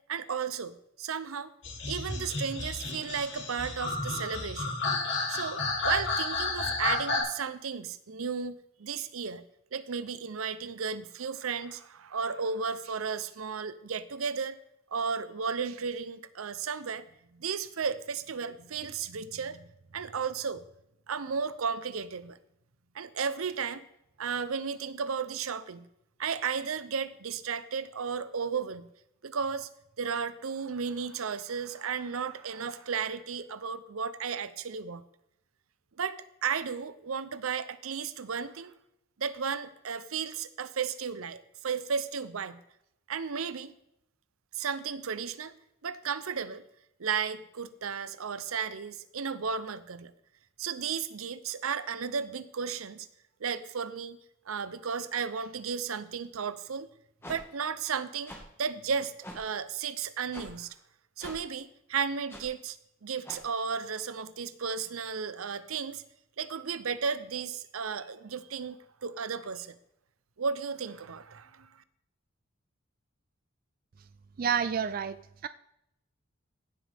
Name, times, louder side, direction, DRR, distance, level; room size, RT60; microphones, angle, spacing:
voice 1, 0.1-1.5 1.9-4.8 5.3-9.4 9.7-14.6 14.9-17.0 17.3-20.6 21.1-22.4 22.9-23.8 24.2-25.9 26.2-28.9 29.2-29.7 30.0-35.0 36.0-38.7 39.2-42.6 43.1-43.7 44.5-45.5 45.8-46.6 47.0-50.1 50.6-53.1 53.4-54.2 54.5-56.9 57.3-58.3 58.6-60.7 61.2-62.8 63.0-66.0 66.4-69.7 70.4-71.8, right 6 dB, 90° right, 14 dB, 0.7 m, -34 dB
sound 1, 1.6-7.2, left 3 dB, 60° left, 3.0 m, -32 dB
sound 2, 57.2-57.4 58.3-58.4 59.2-59.4 60.3-60.5 61.2-61.4 62.3-62.4 63.2-63.4, left 1 dB, 10° left, 1.6 m, -43 dB
voice 2, 74.4-75.2 75.4-75.5, right 7 dB, 45° right, 13 dB, 0.3 m, -28 dB
16.0 x 7.5 x 3.5 m, 0.80 s
head